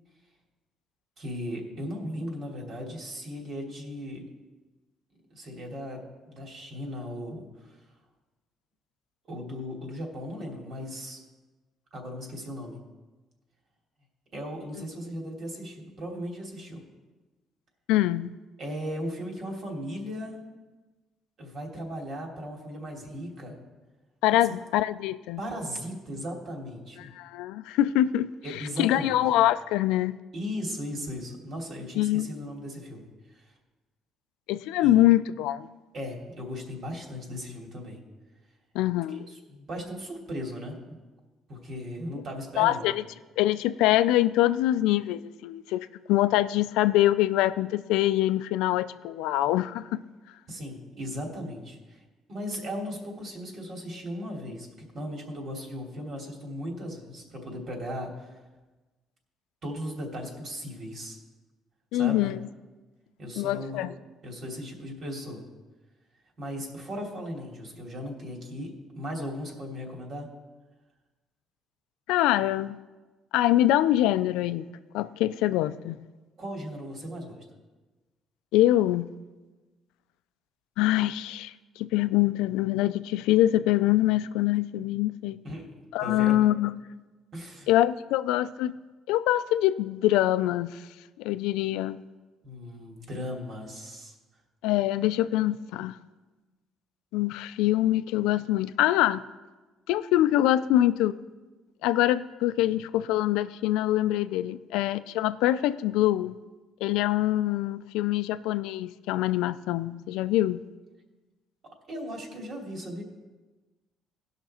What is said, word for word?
que eu não lembro, na verdade, se ele é de, se ele é da, da China ou, ou do, ou do Japão, não lembro, mas agora eu me esqueci o nome. É, o- não sei se você já deve ter assistido, provavelmente já assistiu. Hum. É um filme que uma família vai trabalhar para uma família mais rica. Nossa, Para- Parasita. Parasita, exatamente. Eu- Que ganhou o exatamente. Oscar, né? Isso, isso, isso. Nossa, eu tinha esquecido o Sim. nome desse filme. Esse filme é E muito bom. é, eu gostei bastante desse filme também. Fiquei Aham. bastante surpreso, né? Porque eu não tava Nossa, esperando. ele te, ele te pega em todos os níveis, assim. Você fica com vontade de saber o que que vai acontecer e aí no final é tipo, uau. Sim, exatamente. Mas é um dos poucos filmes que eu só assisti uma vez. Porque normalmente quando eu gosto de um filme, eu assisto muitas vezes pra poder pegar todos os detalhes possíveis, sabe? Uhum. Eu Boto fé. sou, eu sou esse tipo de pessoa. Mas fora Fallen Angels, que eu já anotei aqui, mais algum você pode me recomendar? Cara, ai, me dá um gênero aí. Qual que que você gosta? Qual gênero você mais gosta? Eu? Ai, que pergunta. Na verdade, eu te fiz essa pergunta, mas quando eu recebi, não sei. Tá vendo? Eu acho que eu gosto. Eu gosto de dramas, eu diria. Hum, dramas. É, deixa eu pensar. Um filme que eu gosto muito. Ah, tem um filme que eu gosto muito. Agora, porque a gente ficou falando da China, eu lembrei dele. É, chama Perfect Blue. Ele é um filme japonês, que é uma animação. Você já viu? Eu acho que eu já vi, sabe?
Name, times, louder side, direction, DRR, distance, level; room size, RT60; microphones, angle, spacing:
voice 1, 1.2-4.3 5.3-7.8 9.2-11.2 11.9-12.8 14.3-16.8 18.6-20.4 21.4-23.6 24.3-24.4 25.4-27.1 28.4-29.2 30.3-33.4 34.8-35.1 35.9-38.0 39.1-41.0 41.5-42.8 50.5-52.0 52.3-58.4 59.6-61.2 61.9-62.3 63.2-63.8 64.2-65.4 66.4-70.3 76.4-77.4 85.4-85.7 86.0-86.4 87.3-87.7 92.4-94.1 111.9-113.0, equal, 55° right, 0 dB, 2.9 m, -37 dB
voice 2, 17.9-18.3 24.2-25.4 27.0-30.2 32.0-32.3 34.5-35.7 38.7-39.3 42.6-43.0 43.4-50.0 61.9-62.4 63.4-63.9 72.1-72.8 73.3-74.7 74.9-76.0 78.5-79.1 80.8-85.4 85.9-86.8 87.7-88.8 89.1-90.8 91.2-92.0 94.6-96.0 97.1-99.2 99.9-101.1 101.8-106.4 106.8-110.6, left 14 dB, 85° left, 14 dB, 0.4 m, -24 dB
17.0 x 5.8 x 4.4 m, 1.2 s
supercardioid pair, 75°, 0 cm